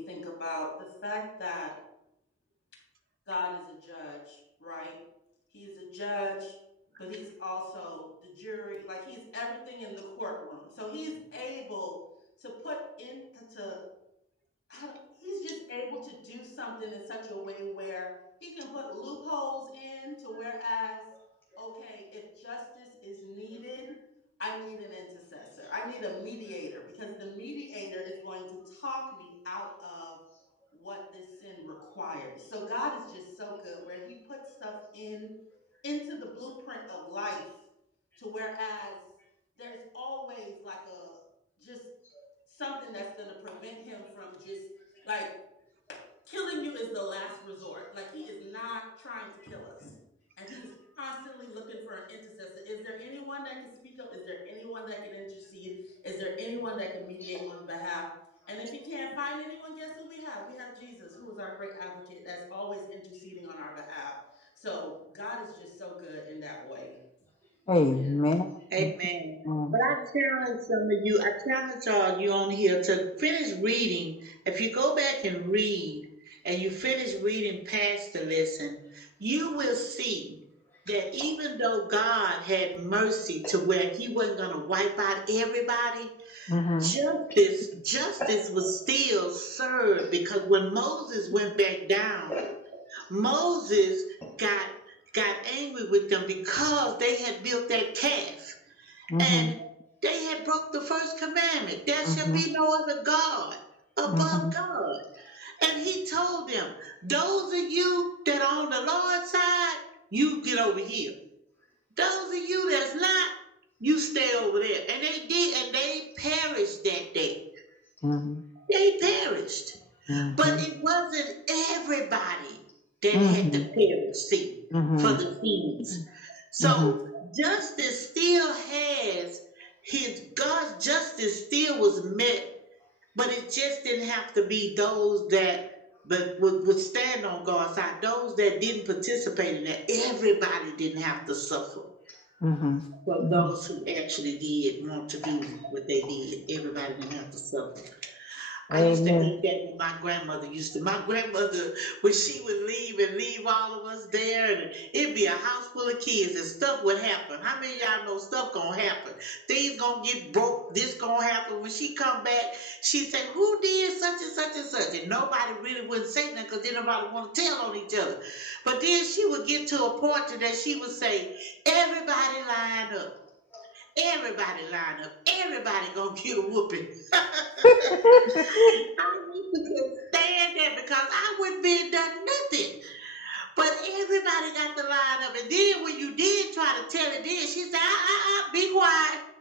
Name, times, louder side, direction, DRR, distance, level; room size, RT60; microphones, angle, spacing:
voice 1, 0.0-1.7 3.3-5.0 5.5-6.5 7.0-12.0 12.4-13.8 14.7-14.9 15.2-18.1 18.4-21.0 21.6-23.9 24.4-30.2 30.7-35.3 35.8-37.4 38.2-39.0 39.6-41.2 41.6-41.8 42.5-44.6 45.0-45.3 45.9-46.0 46.3-49.9 50.4-50.7 51.0-58.1 58.5-67.0 67.7-68.2, left 2 dB, 75° left, -2 dB, 2.9 m, -39 dB
voice 2, 23.5-23.9 25.4-25.7 28.8-28.9 30.3-30.5 31.8-32.0 33.8-33.9 34.4-34.5 35.7-35.8 38.1-38.2 39.7-39.8 42.1-42.3 43.5-43.6 44.0-44.1 44.9-45.1 45.9-46.0 47.6-47.9 48.2-48.7 49.4-49.5 54.0-54.2 57.2-57.4 58.4-58.5 59.2-59.3 61.1-61.2 66.9-67.0 67.4-67.5 73.1-73.2 80.6-81.3 83.1-83.5 86.4-87.0 87.3-87.4 87.9-88.4 89.9-90.1 92.1-92.5 93.0-93.1 93.8-93.9 94.2-94.3 95.1-95.3 105.2-105.3 111.6-111.7 117.7-118.2 119.7-120.3 126.1-126.2 128.0-128.1 129.6-129.7 132.8-133.1 135.9-136.1 142.0-142.5 145.2-145.7 146.0-146.1 146.5-146.7 147.0-147.2 147.6-148.4 150.3-150.4 150.7-150.9 154.1-154.3 155.3-155.4 157.6-158.0 159.3-159.5 166.4-166.7 167.3-167.5 171.0-171.1 172.3-172.5 173.0-173.2 173.5-173.9 175.8-176.0 176.4-176.5 180.0-180.2, equal, 15° left, -3 dB, 2.8 m, -45 dB
voice 3, 67.7-68.5 68.8-68.9 69.5-69.7 86.5-86.9 99.1-99.5 102.0-102.4 104.1-104.5 118.0-118.4 120.1-120.6 123.1-123.7 124.7-125.2 125.9-126.0 126.6-126.9 142.4-142.8 143.2-143.5 148.7-149.3 177.6-178.7, left 2 dB, 30° left, 7 dB, 0.4 m, -23 dB
voice 4, 68.7-69.4 69.7-76.0 76.3-80.4 80.9-83.4 83.7-87.5 87.8-88.4 88.9-92.3 92.9-94.0 94.4-94.7 95.1-98.5 98.8-99.7 100.0-103.6 104.0-109.8 110.1-111.1 112.0-113.3 113.8-117.3 118.7-119.7 120.1-122.6 123.0-124.5 125.0-129.3 129.6-132.4 133.1-135.6 136.0-141.9 142.9-145.4 145.9-147.2 147.5-173.1 174.0-176.8 177.1-177.9 178.4-189.2, right 2 dB, 55° right, 2 dB, 1.2 m, -28 dB
16.5 x 6.5 x 2.2 m, 0.81 s
head